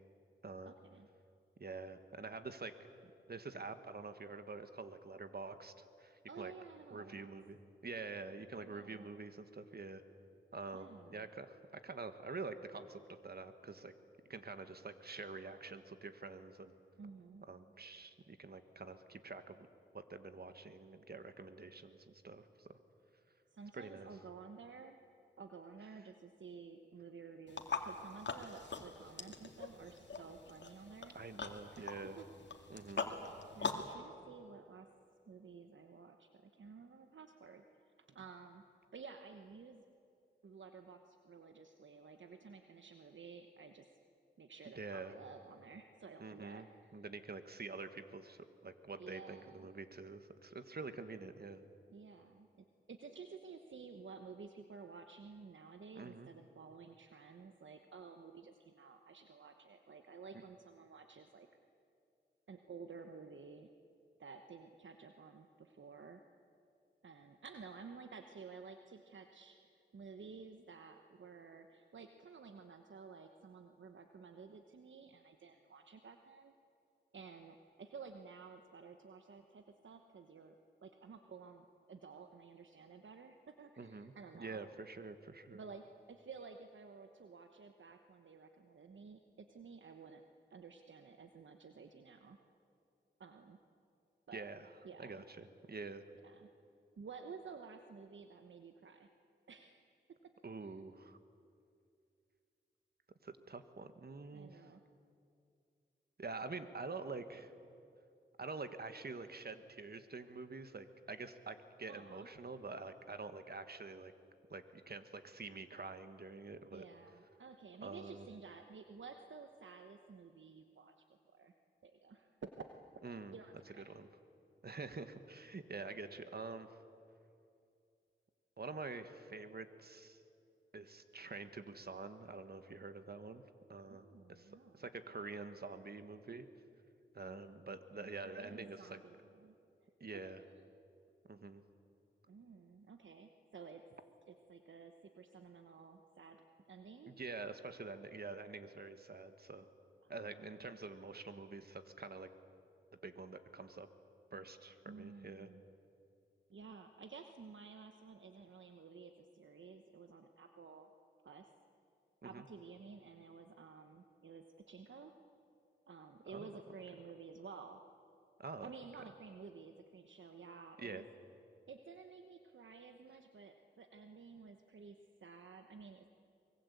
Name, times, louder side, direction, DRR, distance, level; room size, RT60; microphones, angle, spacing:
voice 1, 0.6-1.1 6.3-7.3 8.6-9.1 10.7-11.3 17.0-17.4 23.5-25.0 25.4-31.1 31.8-32.3 33.5-34.9 35.3-38.6 38.9-39.8 40.4-43.9 44.4-47.0 49.0-49.7 51.9-61.5 62.5-63.7 64.2-66.2 67.0-76.5 77.1-80.6 80.8-84.6 85.5-90.2 90.5-92.4 93.2-93.6 94.3-94.5 94.8-95.2 96.2-96.5 97.0-99.1 99.5-99.8 100.1-100.3 100.6-100.7 104.3-104.8 111.9-112.3 116.7-120.9 121.3-121.5 121.8-122.6 123.3-123.9 133.9-134.9 138.1-139.5 142.3-143.8 144.3-147.1 150.0-150.5 154.9-155.6 156.5-160.9 161.2-161.5 162.2-165.1 165.9-167.8 168.6-171.1 171.7-176.3, right 5 dB, 80° right, 6 dB, 1.1 m, -53 dB
voice 2, 1.6-2.7 3.3-6.5 6.9-7.6 7.8-10.0 10.5-13.9 14.3-16.7 17.5-19.7 19.9-22.8 23.7-24.1 31.1-32.2 32.7-33.1 44.7-45.1 46.2-46.7 46.9-51.6 55.9-56.3 83.8-85.6 94.3-94.7 95.0-96.0 100.4-101.2 103.2-104.6 106.2-107.5 108.4-114.1 114.5-116.8 117.8-118.3 123.0-123.4 123.9-124.1 124.6-126.8 128.6-130.2 130.7-133.4 133.7-136.5 137.1-139.0 140.0-140.4 141.3-141.6 147.1-149.7 150.1-152.3 153.0-153.9 154.3-155.5 162.2-162.4 166.3-166.5 168.4-168.7 170.8-171.0, right 3 dB, 55° right, 10 dB, 1.6 m, -47 dB
sound 1, 27.5-33.9, left 4 dB, 65° left, 2.2 m, -43 dB
24.0 x 22.0 x 8.4 m, 2.5 s
cardioid pair, 50°, 19 cm